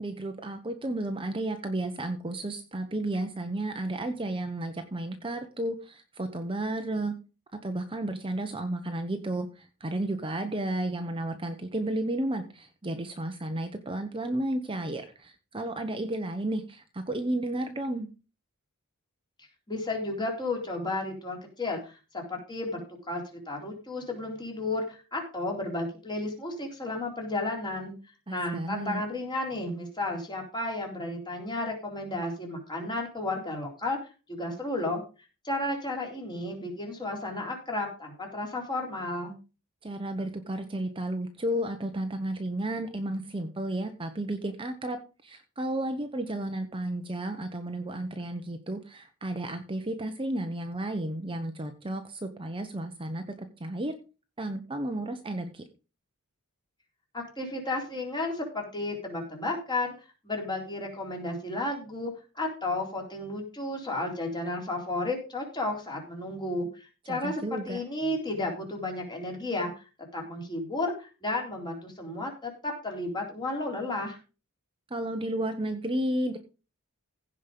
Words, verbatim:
Di grup aku itu belum ada ya kebiasaan khusus, tapi biasanya ada aja yang ngajak main kartu, foto bareng, atau bahkan bercanda soal makanan gitu. Kadang juga ada yang menawarkan titip beli minuman, jadi suasana itu pelan-pelan mencair. Kalau ada ide lain nih, aku ingin dengar dong. Bisa juga tuh coba ritual kecil seperti bertukar cerita lucu sebelum tidur atau berbagi playlist musik selama perjalanan. Nah, Asal. tantangan ringan nih, misal siapa yang berani tanya rekomendasi makanan ke warga lokal juga seru loh. Cara-cara ini bikin suasana akrab tanpa terasa formal. Cara bertukar cerita lucu atau tantangan ringan emang simple ya, tapi bikin akrab. Kalau lagi perjalanan panjang atau menunggu antrean gitu, ada aktivitas ringan yang lain yang cocok supaya suasana tetap cair tanpa menguras energi. Aktivitas ringan seperti tebak-tebakan, berbagi rekomendasi lagu, atau voting lucu soal jajanan favorit cocok saat menunggu. Cara Cocok seperti juga. ini tidak butuh banyak energi ya, tetap menghibur dan membantu semua tetap terlibat walau lelah. Kalau di luar negeri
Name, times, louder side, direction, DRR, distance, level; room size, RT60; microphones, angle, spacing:
voice 1, 0.0-7.1 7.6-18.1 28.3-29.0 39.8-53.9 54.4-55.7 67.1-67.8 74.9-76.4, right 1 dB, 25° right, 7 dB, 1.0 m, -32 dB
voice 2, 19.7-27.9 28.3-34.0 34.3-35.0 35.4-39.4 57.1-59.9 60.2-69.8 70.1-74.2, left 2 dB, 20° left, 1 dB, 4.0 m, -33 dB
16.0 x 5.4 x 5.2 m, 0.33 s
head